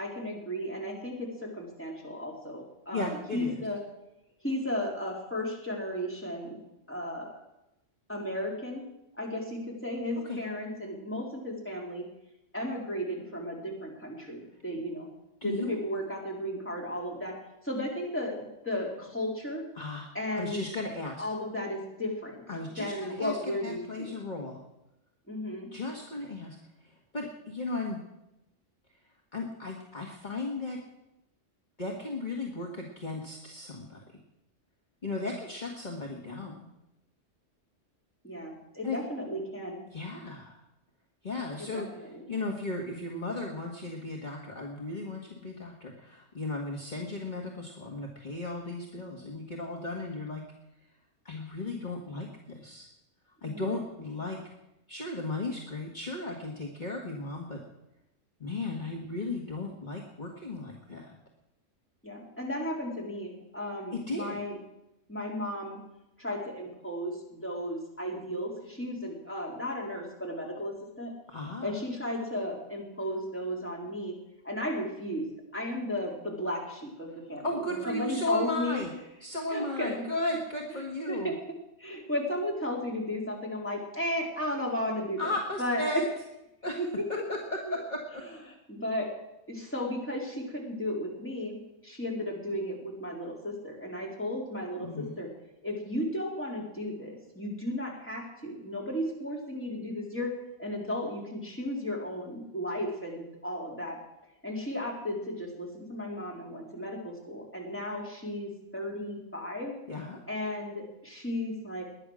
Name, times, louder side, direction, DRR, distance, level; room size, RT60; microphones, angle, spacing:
voice 1, 0.0-3.8 4.4-6.6 6.9-7.3 8.1-8.8 9.1-12.1 12.5-15.1 15.4-17.3 17.6-19.6 20.1-20.7 21.2-24.2 25.3-25.7 38.2-39.8 41.6-42.4 53.4-53.7 62.0-64.6 65.1-65.8 66.2-71.1 71.6-74.2 74.4-75.3 75.5-78.8 79.5-80.1 81.1-81.3 81.8-85.3 85.6-86.0 86.8-87.0 87.4-87.8 88.5-89.1 89.5-91.6 91.8-95.3 95.6-100.3 100.6-104.0 104.4-109.7 110.3-111.8, left 1 dB, 10° left, -3 dB, 3.9 m, -34 dB
voice 2, 2.9-3.6 10.2-10.4 15.4-15.8 19.8-20.1 20.3-21.2 22.5-24.6 25.7-26.6 26.8-28.0 29.3-30.8 31.8-34.0 35.0-36.7 38.8-39.0 39.9-40.6 41.2-50.4 51.3-52.9 53.4-54.4 54.9-57.6 58.4-61.2 63.9-64.4 71.3-71.8 77.4-78.9 79.2-81.3 85.2-86.0 86.6-86.8 87.3-87.4 87.7-88.2 94.8-95.1 109.9-110.2, left 2 dB, 40° left, 0 dB, 1.9 m, -35 dB
19.5 x 10.0 x 6.4 m, 0.89 s
omnidirectional pair, 1.3 m